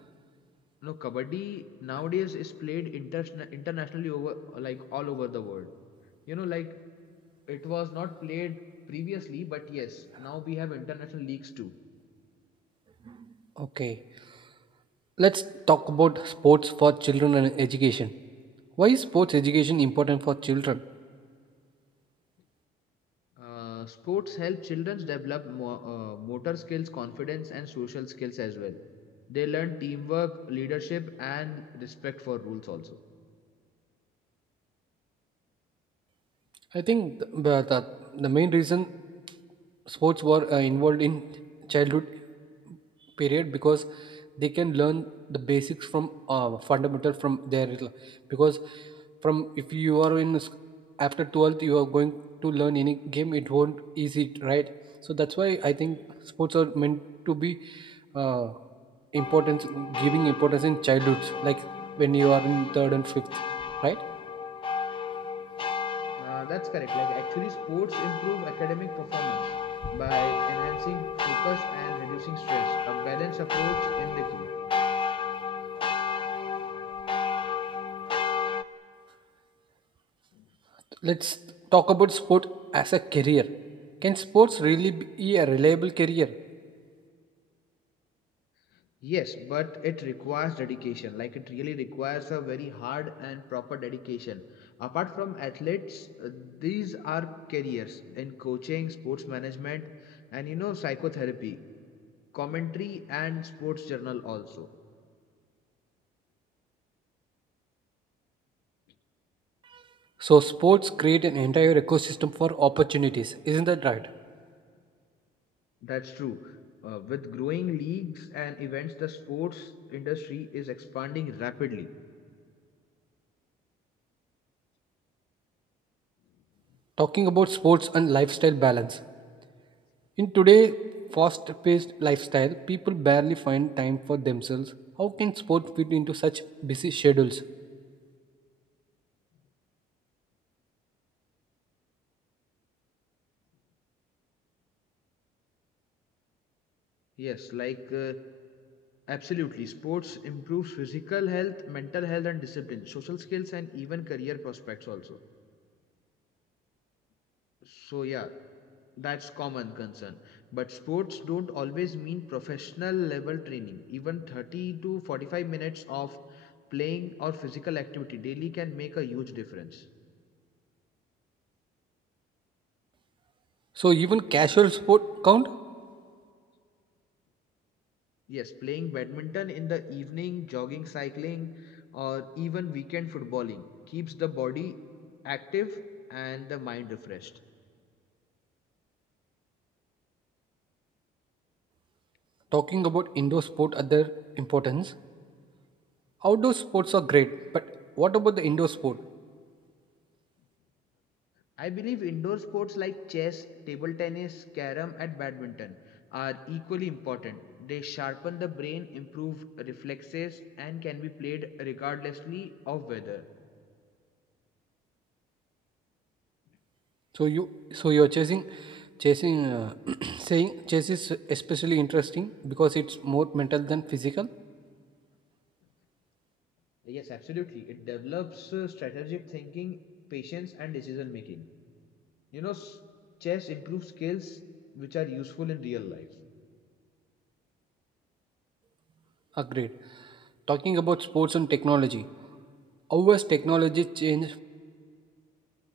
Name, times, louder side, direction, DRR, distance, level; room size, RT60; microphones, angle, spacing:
voice 1, 0.8-5.7 6.3-6.8 7.5-8.6 8.9-11.7 23.4-28.8 29.3-33.0 66.1-69.5 69.9-74.5 80.3-80.4 89.0-101.6 102.3-104.7 115.8-116.6 116.8-121.9 147.2-148.2 149.1-155.2 157.6-158.3 159.0-169.8 178.3-184.8 185.2-185.8 186.1-187.3 201.6-213.2 226.8-229.8 230.1-231.5 232.3-232.8 233.2-234.4 234.7-236.1, left 11 dB, 70° left, 12 dB, 0.9 m, -34 dB
voice 2, 13.6-14.0 15.2-18.1 18.8-20.8 36.7-37.9 38.1-38.9 39.9-41.2 41.7-42.1 43.2-45.0 45.3-48.8 49.2-50.5 51.0-54.7 55.1-56.0 56.4-58.6 59.1-61.6 62.0-63.3 63.8-64.0 81.0-81.4 81.7-83.5 84.0-86.4 110.2-114.0 127.0-129.0 130.2-130.8 131.1-134.7 135.0-137.4 173.8-175.5 192.5-194.9 196.2-197.7 198.0-199.0 217.1-224.3 239.4-239.7 240.5-242.0 242.9-244.4, right 7 dB, 30° right, 19 dB, 0.5 m, -24 dB
sound 1, 59.2-78.6, left 6 dB, 30° left, 0.6 m, -32 dB
27.5 x 19.0 x 6.6 m, 2.2 s
cardioid pair, 110°, 17 cm